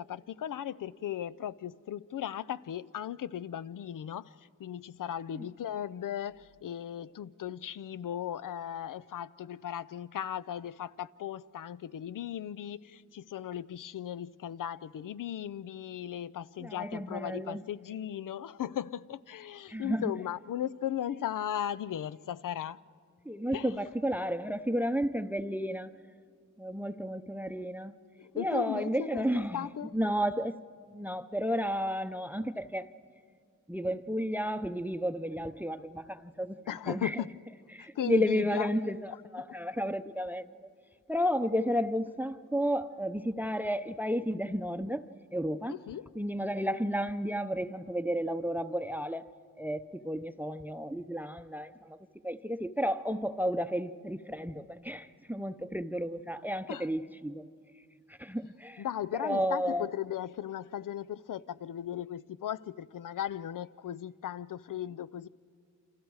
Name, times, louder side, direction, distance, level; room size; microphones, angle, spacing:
voice 1, 0.0-22.8 23.5-23.7 28.2-29.9 36.7-37.3 37.8-38.7 45.7-46.1 56.7-56.9 58.8-65.3, left 10 dB, 85° left, 0.5 m, -37 dB
voice 2, 16.6-17.6 19.7-20.1 23.2-25.9 26.6-27.9 28.3-29.7 29.9-30.6 30.9-32.9 33.7-36.6 36.9-37.2 37.7-40.5 41.1-45.8 46.1-49.3 49.6-57.4 58.1-58.9 59.1-59.9, equal, 5° right, 0.6 m, -32 dB
28.5 x 27.0 x 4.8 m
cardioid pair, 55°, 31 cm